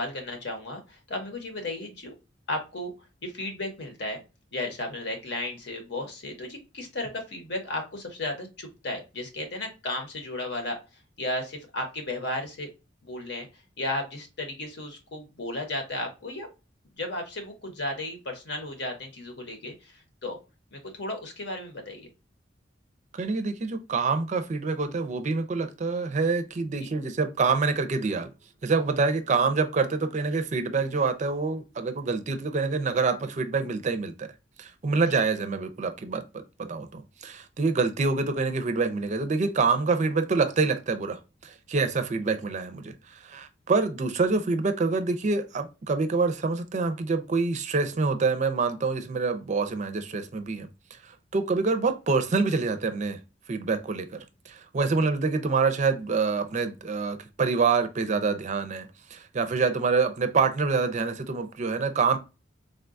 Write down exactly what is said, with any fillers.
सवाल करना चाहूँगा, तो आप मेरे को ये बताइए जो आपको ये फीडबैक मिलता है, जैसे आपने बताया क्लाइंट से, बॉस से, तो ये किस तरह का फीडबैक आपको सबसे ज़्यादा चुभता है? जैसे कहते हैं ना काम से जुड़ा वाला या सिर्फ़ आपके व्यवहार से बोल रहे हैं या आप जिस तरीके से उसको बोला जाता है आपको या जब आपसे वो कुछ ज़्यादा ही पर्सनल हो जाते हैं चीज़ों को लेके, तो मेरे को थोड़ा उसके बारे में बताइए? कहीं न कहीं देखिए जो काम का फीडबैक होता है वो भी मेरे को लगता है कि देखिए जैसे अब काम मैंने करके दिया, जैसे आपको बताया कि काम जब करते हैं तो कहीं न कहीं फीडबैक जो आता है वो अगर कोई गलती होती है तो कहीं न कहीं नकारात्मक फीडबैक मिलता ही मिलता है। वो मिलना जायज़ है, मैं बिल्कुल आपकी बात ब बताऊँ तो। देखिए गलती हो गई तो कहीं न कहीं फीडबैक मिलेगा। तो देखिए काम का फीडबैक तो लगता ही लगता है बुरा, कि ऐसा फीडबैक मिला है मुझे। पर दूसरा जो फीडबैक अगर देखिए आप कभी-कभार समझ सकते हैं आप कि जब कोई स्ट्रेस में होता है, मैं मानता हूँ जैसे मेरा बॉस है मैनेजर स्ट्रेस में भी है। तो कभी-कभार बहुत पर्सनल भी चले जाते हैं अपने फीडबैक को लेकर। वो ऐसे बोलने लगते हैं कि तुम्हारा शायद अ, अपने अ, परिवार पे ज़्यादा ध्यान है या फिर शायद तुम्हारे अपने पार्टनर पे ज़्यादा ध्यान है, इसलिए तुम जो है ना काम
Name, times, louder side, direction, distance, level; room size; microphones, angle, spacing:
voice 1, 0.0-2.1 2.5-2.9 3.2-4.2 4.5-10.8 11.2-12.7 13.0-16.5 17.0-20.4 20.7-22.1 26.8-26.9, left 2 dB, 65° left, 1.0 m, -34 dB
voice 2, 23.1-28.3 28.6-34.3 34.6-36.2 36.6-53.2 53.5-62.2, right 4 dB, 40° right, 0.4 m, -26 dB
3.6 x 2.2 x 2.4 m
head